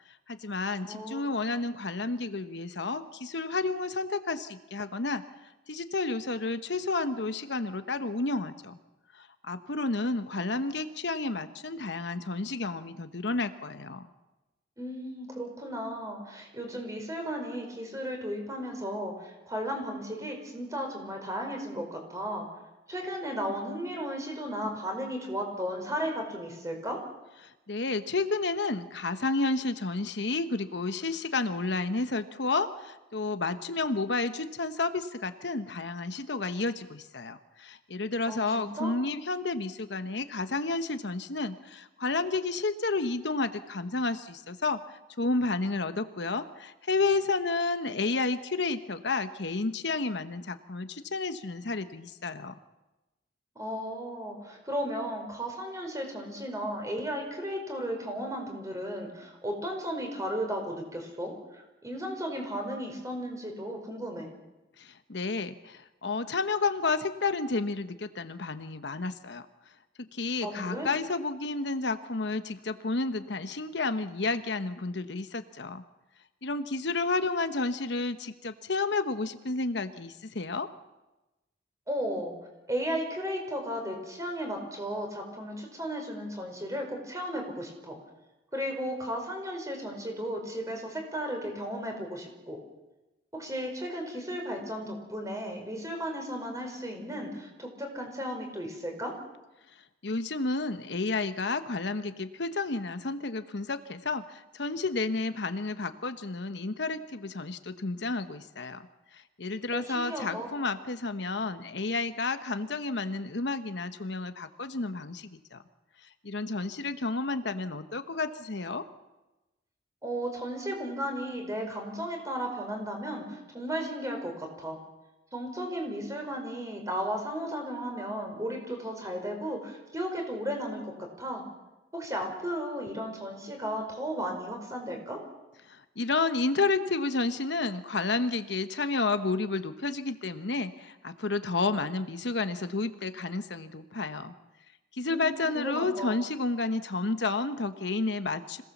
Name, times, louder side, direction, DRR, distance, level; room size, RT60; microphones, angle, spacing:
voice 1, 0.3-5.2 5.7-8.8 9.1-14.1 27.4-52.5 64.8-69.5 70.0-75.8 76.4-80.7 100.0-108.8 109.1-115.6 116.2-118.8 135.7-144.3 144.9-148.6, left 3 dB, 70° left, 10 dB, 1.1 m, -31 dB
voice 2, 0.9-1.3 14.8-22.5 22.9-27.0 38.3-39.0 53.5-64.3 70.4-70.9 81.9-82.3 82.7-88.0 88.5-92.6 93.3-99.1 109.7-110.5 120.0-124.8 125.3-131.4 131.9-135.2 145.1-146.1, equal, 20° right, 2 dB, 5.1 m, -35 dB
26.0 x 18.0 x 7.2 m, 1.0 s
head